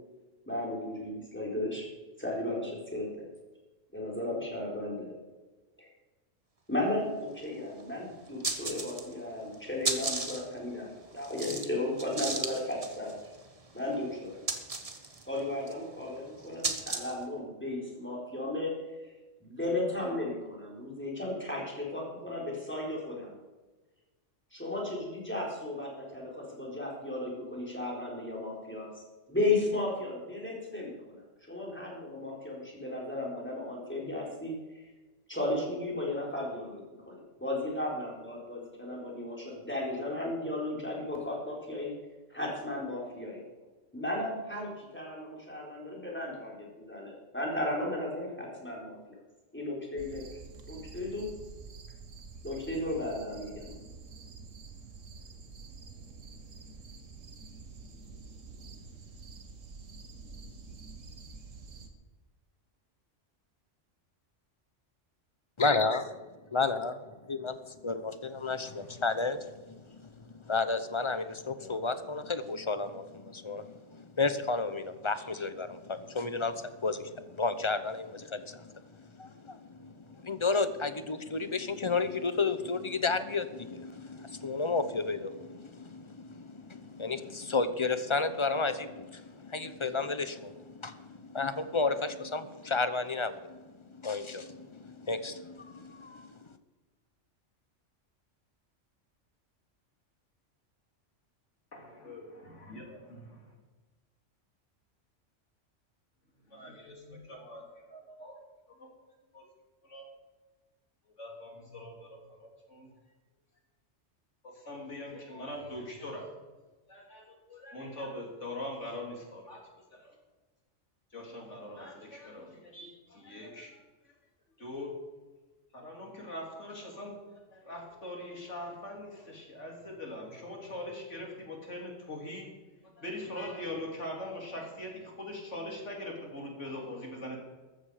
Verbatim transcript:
من اینجوری دیسلایک دادش سریع براش اسکلت گذاشت. به نظرم شهرونده. من اوکی ام. من دکتر بازی ام. چرا اینا میکنم همینم. نهایت جواب کار ندارد کسر. من دکترم. آریوردم کامل میکنم. تلمون بیس مافیامه. دمت هم نمی کنم. روز یکم تکلیفات میکنم به ساید خودم. شما چجوری جف صحبت نکرده خواستی با جف دیالوگ بکنی شهرونده یا مافیاست؟ بیس مافیا دلت نمیکنم. شما هر موقع مافیا میشی به نظرم آدم آنفری هستی. چالش میگیری با یه نفر دیالوگ میکنی. بازی قبلم با بازی کردم با نیما شد دقیقاً هم دیالوگ کردی با کارت مافیایی حتما مافیایی. منم هر کی ترنم شهروند داره به من تارگت میزنه. من ترنم به نظرم حتما مافیاست. این نکته یک. نکته دو نکته دو رو بعداً میگم. منم منم من سوپرمارکت هم نشیدم چالش بعد از من امیر استوک صحبت کنه. خیلی خوشحالم باهاتون بازی. مرسی خانم مینا وقت میذاری برام تایم، چون میدونم بازی ران کردن این بازی خیلی سخته. این دارا اگه دکتری بشین کنار یکی دو تا دکتر دیگه در بیاد دیگه. اصلا اونا مافیا پیدا کن. یعنی سایت گرفتنت برام عجیب بود. اگه فعلا ولش کن. محمود معرفش واسم شهروندی نبود. تا اینجا. نکست. خواستم بگم که منم دکترم منتها به دارا هم قرار نیست تارگت بزنم، جاشم قرار از دک برم. یک دو ترنم که رفتارش اصلا رفتاری شهروند نیستش که عزیز دلم. شما چالش گرفتی با ترن توهی بری سراغ دیالوگ کردن با شخصیتی که خودش چالش نگرفته ورود به بازی بزنه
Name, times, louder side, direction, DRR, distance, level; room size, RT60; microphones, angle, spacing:
voice 1, 0.5-1.9 2.2-3.3 3.9-5.2 5.8-5.9 6.7-13.1 13.7-14.4 15.3-18.7 19.4-23.3 24.5-28.9 29.3-31.2 31.5-34.8 35.3-41.9 42.3-43.4 43.9-49.0 49.5-50.3 50.7-51.2 52.4-53.7, left 2 dB, 10° left, -3 dB, 4.3 m, -35 dB
sound 1, 7.4-7.5 7.8-7.9 8.3-9.3 9.5-17.3, right 3 dB, 30° right, 1.3 m, -36 dB
sound 2, 50.0-61.9, right 4 dB, 90° right, 1.8 m, -48 dB
voice 2, 65.6-66.0 66.5-67.0 67.3-96.5, left 4 dB, 30° left, 12 dB, 0.7 m, -32 dB
voice 3, 68.5-69.0 71.6-71.8 101.7-103.5 106.5-108.4 108.8-108.9 109.3-109.4 109.8-110.0 111.2-112.9 114.4-116.3 116.9-119.6 119.9-120.2 121.1-123.8 124.6-124.9 125.7-132.5 133.0-137.4, left 1 dB, 70° left, 0 dB, 3.7 m, -42 dB
14.0 x 13.0 x 5.0 m, 1.2 s
omnidirectional pair, 1.3 m